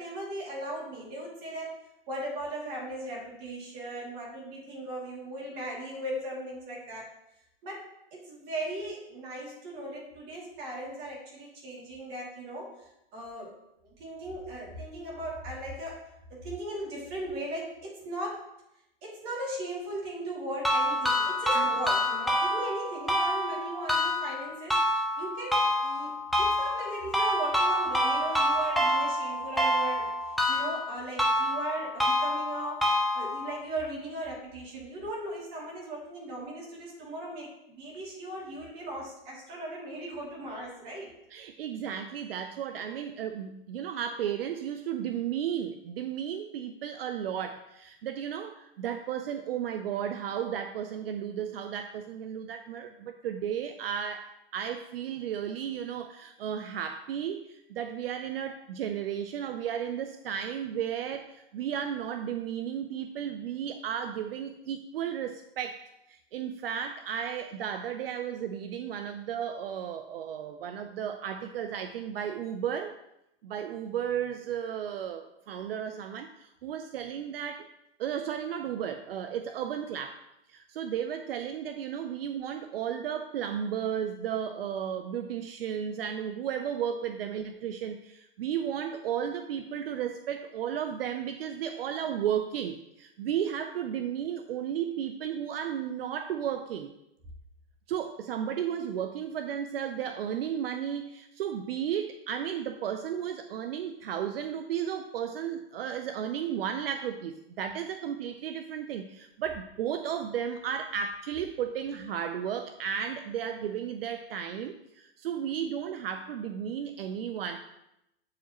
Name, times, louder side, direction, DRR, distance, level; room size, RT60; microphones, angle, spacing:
voice 1, 0.0-1.7 2.1-7.1 7.6-13.5 13.8-18.4 19.0-41.1, right 1 dB, 35° right, -4 dB, 2.6 m, -38 dB
creepy piano, 20.6-33.6, left 1 dB, ahead, 0.4 m, -27 dB
voice 2, 41.3-73.0 73.4-77.7 78.0-80.2 80.5-96.9 97.9-117.6, right 9 dB, 75° right, 8 dB, 0.5 m, -34 dB
8.1 x 4.9 x 3.0 m, 0.84 s
hypercardioid pair, 140°, 29 cm